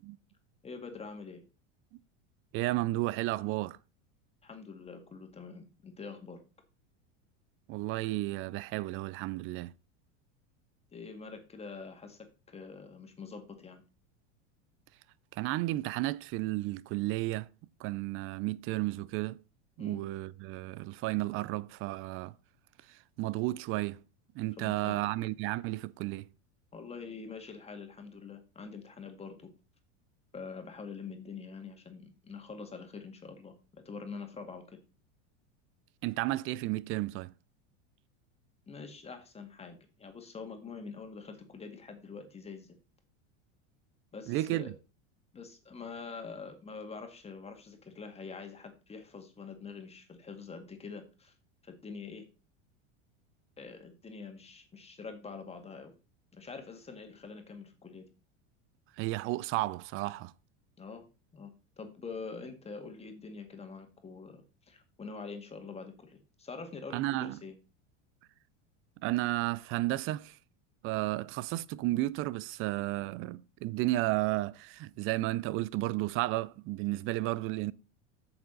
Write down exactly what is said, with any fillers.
ايه يا بدر عامل ايه؟ ايه يا ممدوح، ايه الاخبار؟ الحمد لله كله تمام، انت ايه اخبارك؟ والله بحاول اهو، الحمد لله. ايه مالك كده حاسك آه، مش مظبط يعني. كان عندي امتحانات في الكلية، كان ميد تيرمز وكده، امم والفاينل قرب فمضغوط شوية. انت ربنا. عامل ايه عامل ايه في الكلية؟ والله ماشي الحال الحمد لله، عندي امتحانات برضو. فبحاول الم الدنيا يعني عشان نخلص على خير ان شاء الله، باعتبار ان انا في رابعة وكده. انت عملت ايه في الميد تيرم طيب؟ مش احسن حاجة يعني، بص هو مجموعي من اول ما دخلت الكلية دي لحد دلوقتي زي الزفت. ليه بس كده؟ بس ما ما بعرفش ما بعرفش اذاكر لها، هي عايزة حد بيحفظ وانا دماغي مش في الحفظ قد كده. فالدنيا ايه، آه، الدنيا مش مش راكبة على بعضها قوي. مش عارف اساسا ايه اللي خلاني اكمل في الكلية دي. هي حقوق صعبة بصراحة. اه اه طب آه، انت قول لي ايه الدنيا كده معاك و... وناوي عليه ان شاء الله بعد الكلية، بس عرفني الاول انت انا بتدرس ايه. انا في هندسة، فاتخصصت كمبيوتر، بس آه، الدنيا زي ما انت قلت برضو صعبة بالنسبة لي برضو،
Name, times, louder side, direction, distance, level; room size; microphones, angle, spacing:
voice 1, 0.6-1.4 4.4-6.4 10.9-12.2 12.5-13.8 19.8-20.0 24.6-25.1 26.7-29.5 30.3-34.8 38.7-42.8 44.1-44.7 45.3-51.3 51.6-52.2 53.6-55.9 56.3-58.1 60.8-61.0 61.3-61.5 61.8-67.5, left 4 dB, 15° left, 1.9 m, -45 dB
voice 2, 2.5-3.8 7.7-9.7 15.3-17.5 17.8-19.4 19.8-22.3 22.9-24.0 24.4-26.3 36.0-37.3 44.3-44.7 59.0-60.3 66.9-67.4 69.0-70.4 70.8-77.7, right 18 dB, 35° right, 0.4 m, -33 dB
8.5 x 6.8 x 3.9 m
supercardioid pair, 125°, 37 cm